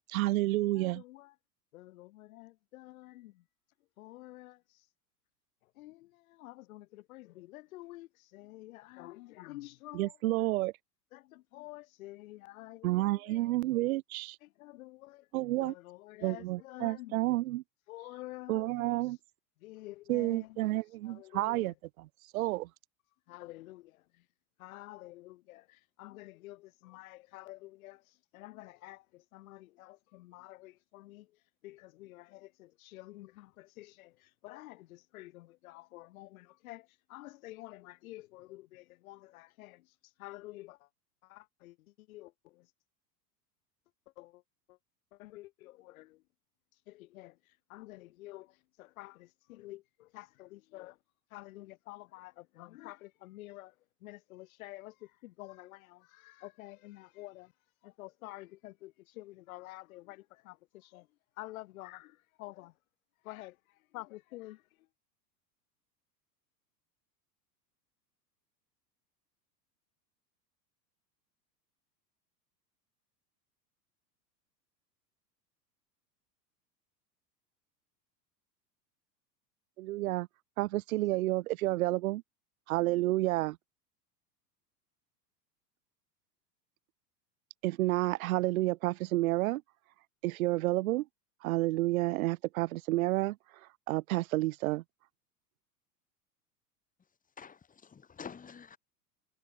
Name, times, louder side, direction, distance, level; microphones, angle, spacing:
voice 1, 0.1-1.0 9.9-10.7 12.8-14.4 15.3-15.7 16.2-17.6 18.5-19.2 20.1-22.1 22.3-22.7 79.8-80.3 80.6-82.2 82.7-83.6 87.6-89.6 90.2-91.1 91.4-93.4 93.9-94.8, right 18 dB, 55° right, 0.7 m, -30 dB
voice 2, 0.7-1.3 1.7-3.4 4.0-4.9 5.8-10.5 11.1-13.5 14.4-15.3 15.6-17.3 17.9-18.9 19.6-20.6 21.0-21.7 23.3-24.2 24.6-31.3 31.6-40.9 41.2-42.7 44.2-44.4 44.7-44.8 45.1-46.2 46.9-51.0 51.3-53.7 54.0-57.5 57.8-61.1 61.4-62.7 63.2-64.6, left 18 dB, 55° left, 1.5 m, -50 dB
voice 3, 97.4-98.8, left 6 dB, 15° left, 2.6 m, -48 dB
figure-of-eight pair, 85°, 50 cm